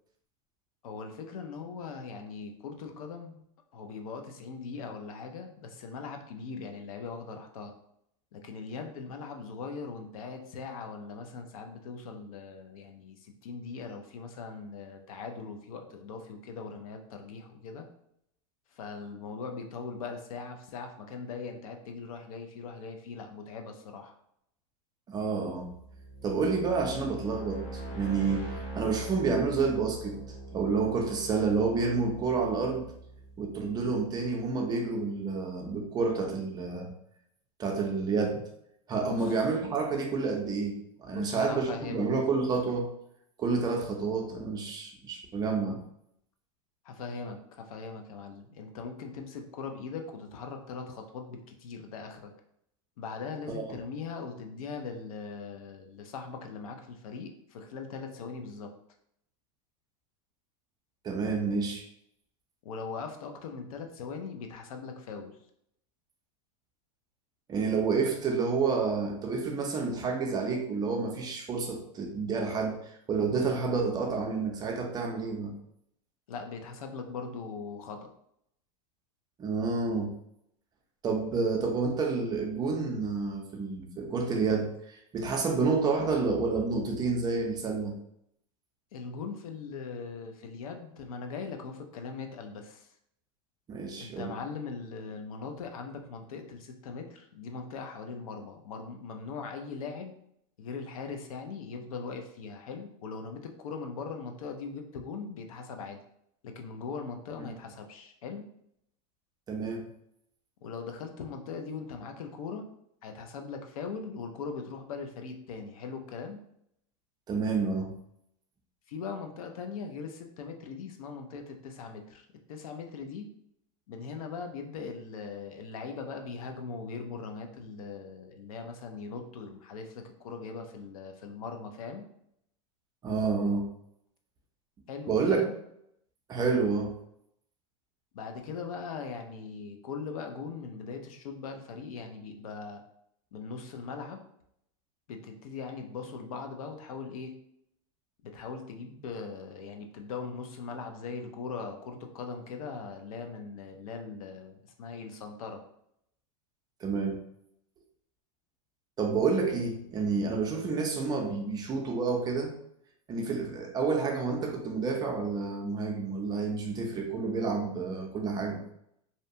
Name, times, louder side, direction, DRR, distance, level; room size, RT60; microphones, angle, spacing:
voice 1, 0.8-3.4 3.7-7.7 8.3-17.9 18.7-24.1 39.1-39.4 41.1-42.1 46.8-52.3 53.0-58.7 62.6-65.4 76.3-78.1 88.9-92.9 94.0-100.1 100.6-106.0 106.4-108.5 110.6-112.7 113.0-116.4 118.9-123.3 123.9-132.1 134.9-135.6 138.1-142.8 143.3-144.2 145.1-147.3 148.2-155.6, left 5 dB, 85° left, 4 dB, 0.5 m, -40 dB
voice 2, 25.1-25.7 26.2-28.5 28.7-30.2 30.5-32.9 33.4-36.9 37.6-38.4 38.9-42.9 43.4-45.8 53.5-53.6 61.0-61.8 67.5-75.6 79.4-80.1 81.0-87.9 93.7-94.3 107.4-107.5 109.5-109.9 117.3-117.9 133.0-133.7 135.1-135.4 136.3-136.9 156.8-157.2 159.0-162.5 163.1-168.6, right 4 dB, 20° right, 2 dB, 0.5 m, -29 dB
sound 1, 25.6-34.4, right 2 dB, 35° left, 0.7 m, -42 dB
2.6 x 2.1 x 2.6 m, 0.74 s
supercardioid pair, 125°, 18 cm